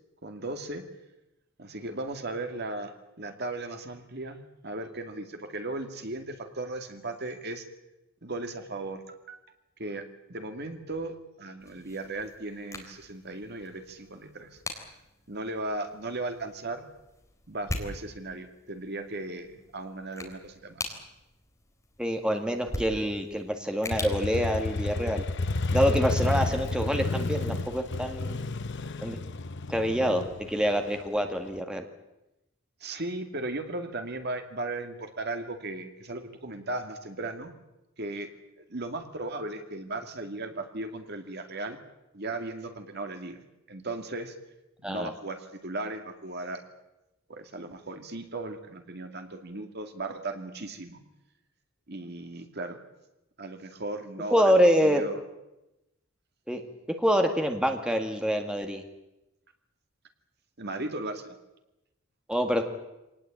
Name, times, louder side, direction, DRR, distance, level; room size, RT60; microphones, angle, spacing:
voice 1, 0.2-0.9 1.6-2.9 3.2-7.7 8.2-9.4 9.8-10.0 10.3-14.6 15.3-16.9 17.5-21.0 32.8-37.5 38.0-41.8 42.1-43.4 43.7-44.3 44.8-46.6 47.3-51.0 51.9-52.8 53.4-54.6 54.8-55.2 60.6-61.4, right 2 dB, 50° right, 6 dB, 2.3 m, -36 dB
sound 1, 11.6-25.3, left 1 dB, 15° left, 3.8 m, -43 dB
voice 2, 22.0-25.2 25.7-28.4 29.0-29.2 29.7-31.8 44.8-45.1 54.3-55.0 56.5-56.6 57.0-58.8 62.3-62.6, equal, 5° right, 4 dB, 1.9 m, -26 dB
Motorcycle, 23.9-31.5, left 2 dB, 55° left, 0.8 m, -31 dB
25.5 x 19.0 x 8.8 m, 0.94 s
head